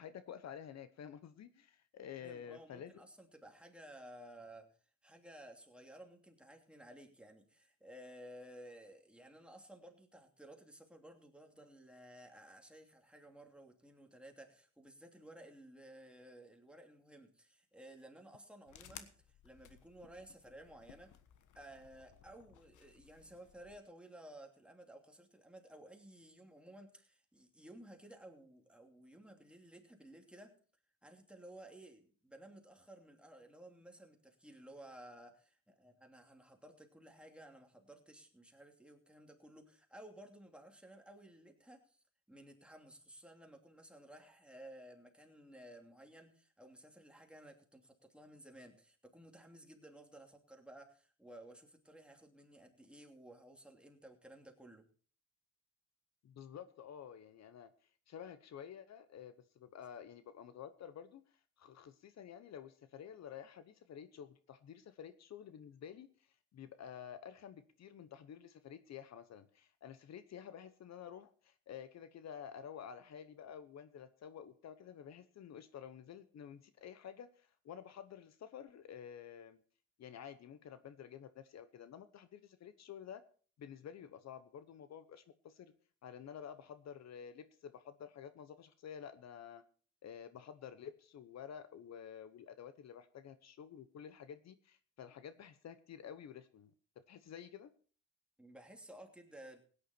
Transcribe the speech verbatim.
حياتك واقفة عليها هناك، فاهم قصدي؟ فاهم آه اه، ممكن فلازم. اصلا تبقى حاجه حاجه صغيره ممكن تعكنن عليك يعني. آه يعني انا اصلا برضو تعثيرات للسفر برضو بفضل آه، اشيك على الحاجه مره واتنين وتلاته، وبالذات الورق ال- آه، الورق المهم. آه لان انا اصلا عموما لما بيكون ورايا سفريه معينه، آه، او يعني سفريه طويله الامد او قصيره الامد او اي يوم عموما، يومها كده او او يومها بالليل، ليلتها بالليل كده، عارف انت اللي هو ايه، بنام متاخر من الأر- اللي هو مثلا من التفكير اللي هو انا انا حضرت كل حاجه، انا ما حضرتش مش عارف ايه والكلام ده كله. او برضو ما بعرفش انام قوي ليلتها من التحمس، خصوصا لما اكون مثلا رايح آه، مكان آه، معين، او مسافر لحاجه انا كنت مخطط لها من زمان. بكون متحمس جدا وافضل افكر بقى و- واشوف الطريق هياخد مني قد ايه وهوصل امتى والكلام ده كله. بالظبط اه، يعني انا شبهك شويه، آه، بس ببقى يعني ببقى متوتر برضو، خ- خصيصا يعني لو السفريه اللي رايحها دي سفريه شغل. تحضير سفريه شغل بالنسبه لي بيبقى ارخم بكتير من تحضير لسفريه سياحه مثلا. انا في سفريه سياحه بحس ان انا اروح آه، كده كده اروق على حالي بقى وانزل اتسوق وبتاع كده، فبحس انه قشطه لو نزلت لو نسيت اي حاجه وانا بحضر للسفر، آه، يعني عادي ممكن ابقى انزل اجيبها بنفسي او كده. انما التحضير لسفريه الشغل ده بالنسبه لي بيبقى صعب برضو. الموضوع مبيبقاش مقتصر على ان انا بقى بحضر آه، لبس، بحضر حاجات نظافة شخصية، لا ده انا آه، بحضر لبس وورق و- والادوات اللي بحتاجها في الشغل وكل الحاجات دي. فالحاجات بحسها كتير قوي ورخمة. انت بتحس زي كده؟ بحس اه كده.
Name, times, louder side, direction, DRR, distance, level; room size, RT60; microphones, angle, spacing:
voice 1, 0.0-3.0 56.2-57.7 58.1-61.2 61.6-79.6 80.0-83.2 83.6-85.7 86.0-89.6 90.0-96.7 97.1-97.7, left 8 dB, 60° left, 12 dB, 1.0 m, -51 dB
voice 2, 2.2-4.8 5.0-21.2 21.5-30.6 31.0-54.9 98.4-99.6, right 1 dB, 5° right, 2 dB, 2.8 m, -56 dB
sound 1, 18.7-23.8, left 10 dB, 80° left, 1.4 m, -59 dB
17.0 x 10.0 x 4.4 m, 0.42 s
cardioid pair, 90°, 30 cm